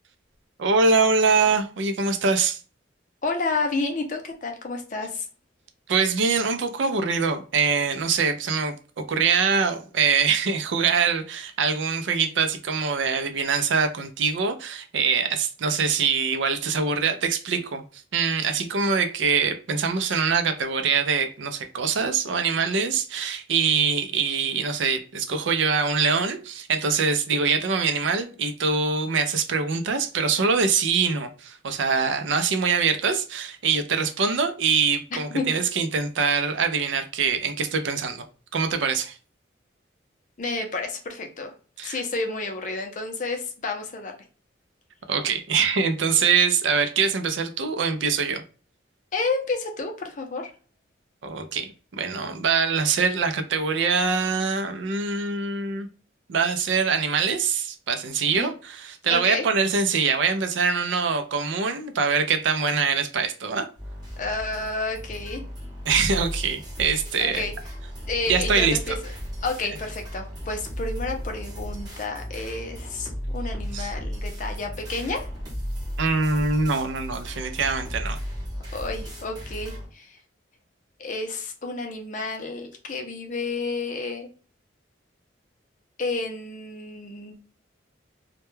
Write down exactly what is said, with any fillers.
Hola, hola. Oye, ¿cómo estás? Hola, bien, ¿y tú qué tal? ¿Cómo estás? Pues bien, un poco aburrido. Eh, no sé, se me ocurría eh, jugar algún jueguito así como de adivinanza contigo. Eh, as- no sé si igual estás aburrida. Te explico. Mm, así como de que pensamos en una categoría de, no sé, cosas o animales y, y no sé, escojo yo a un león. Entonces digo, yo tengo mi animal y tú me haces preguntas, pero solo de sí y no. O sea, no así muy abiertas. Y yo te respondo y como que tienes que intentar adivinar qué, en qué estoy pensando. ¿Cómo te parece? Me parece perfecto. Sí, estoy muy aburrida, entonces vamos a darle. Ok, entonces, a ver, ¿quieres empezar tú o empiezo yo? Eh, empieza tú, por favor. Ok, bueno, va a ser la categoría... mm, va a ser animales, va sencillo. Te lo voy a Ok. poner sencilla, voy a empezar en uno común para ver qué tan buena eres para esto, ¿va? Ah, ok. Ok, Ok. este, ya Eh, y estoy yo lo listo. empiezo. Ok, perfecto. Pues primera pregunta, ¿es un animal de talla pequeña? Mm, no, no, no, definitivamente no. Uy, ok. ¿Es un animal que vive en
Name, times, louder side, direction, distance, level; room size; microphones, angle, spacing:
voice 1, 0.6-2.6 5.9-8.7 9.1-17.8 18.1-38.2 38.5-39.1 41.8-42.0 45.1-48.4 51.2-51.7 52.0-55.9 56.3-63.6 65.9-67.4 68.3-68.9 73.7-73.9 76.0-78.2, right 5 dB, 70° right, 0.4 m, -24 dB
voice 2, 3.2-5.3 35.3-35.5 40.4-41.5 41.8-44.1 49.1-50.5 58.4-58.5 59.1-59.5 64.2-65.4 67.2-67.5 68.1-69.0 69.4-75.3 78.7-80.2 81.0-84.3 86.0-87.3, left 3 dB, 40° left, 0.5 m, -30 dB
sound 1, 63.8-79.9, equal, 20° right, 0.7 m, -35 dB
2.2 x 2.1 x 3.0 m
head